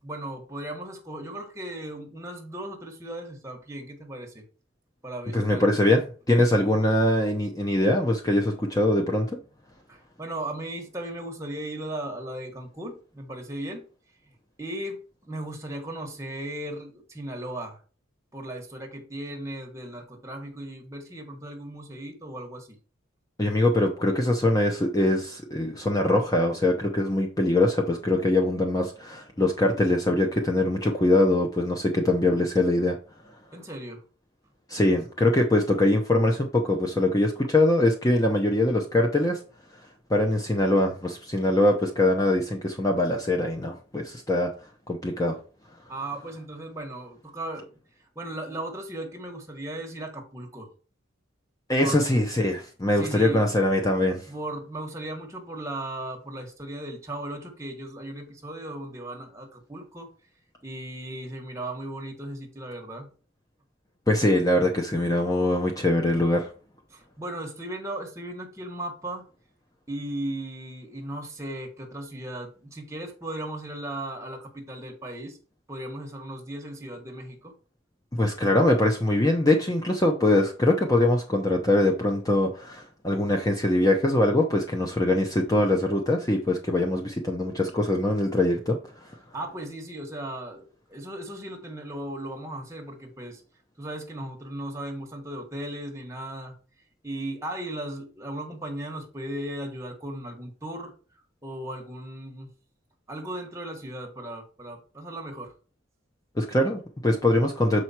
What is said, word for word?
Bueno, podríamos escoger, yo creo que unas dos o tres ciudades están bien, ¿qué te parece? Para Pues me visitar. parece bien. ¿Tienes alguna en, en idea, pues que hayas escuchado de pronto? Bueno, a mí también me gustaría ir a la, a la de Cancún, me parece bien. Y me gustaría conocer Sinaloa por la historia que tiene del narcotráfico y ver si de pronto hay algún museíto o algo así. Oye, amigo, pero creo que esa zona es, es eh, zona roja, o sea, creo que es muy peligrosa, pues creo que ahí abundan más los cárteles, habría que tener mucho cuidado, pues no sé qué tan viable sea la idea. En serio. Sí, creo que pues tocaría informarse un poco, pues a lo que yo he escuchado es que la mayoría de los cárteles paran en Sinaloa, pues Sinaloa pues cada nada dicen que es una balacera y no, pues está complicado. Ah, pues entonces, bueno, toca... Bueno, la, la otra ciudad que me gustaría es ir a Acapulco. Eso Por, sí, sí, me sí, gustaría sí, conocer a mí también. por, me gustaría mucho por la, por la historia del Chavo del Ocho, que ellos, hay un episodio donde van a Acapulco y se miraba muy bonito ese sitio, la verdad. Pues sí, la verdad que sí, mira, muy, muy chévere el lugar. Bueno, estoy viendo, estoy viendo aquí el mapa y, y no sé qué otra ciudad. Si quieres, podríamos ir a la, a la capital del país. Podríamos estar unos días en Ciudad de México. Pues claro, me parece muy bien. De hecho, incluso, pues creo que podríamos contratar de pronto alguna agencia de viajes o algo, pues que nos organice todas las rutas y pues que vayamos visitando muchas cosas, ¿no? En el trayecto. Ah, pues sí, sí, o sea, eso, eso sí lo, ten- lo, lo vamos a hacer porque pues tú sabes que nosotros no sabemos tanto de hoteles ni nada. Y, ah, y las, alguna compañía nos puede ayudar con algún tour o algún, algo dentro de la ciudad para, para pasarla mejor. Pues claro, pues podríamos contratar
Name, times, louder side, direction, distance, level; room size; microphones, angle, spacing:
voice 1, 0.0-4.4 5.0-5.7 9.9-13.9 14.6-17.8 18.3-22.8 33.5-34.0 45.9-47.7 48.1-50.7 51.8-52.1 52.9-53.5 54.3-60.1 60.6-63.1 66.9-69.2 69.9-75.4 75.7-77.5 89.3-90.6 90.9-93.4 93.8-96.5 97.0-100.9 101.4-102.5 103.1-105.5, right 1 dB, 15° right, 1.5 m, -36 dB
voice 2, 5.3-9.3 23.4-33.0 34.7-39.4 40.1-44.5 44.9-45.4 51.7-54.3 64.1-66.5 78.1-88.8 106.4-107.8, left 1 dB, 20° left, 0.7 m, -23 dB
6.9 x 4.6 x 4.4 m
head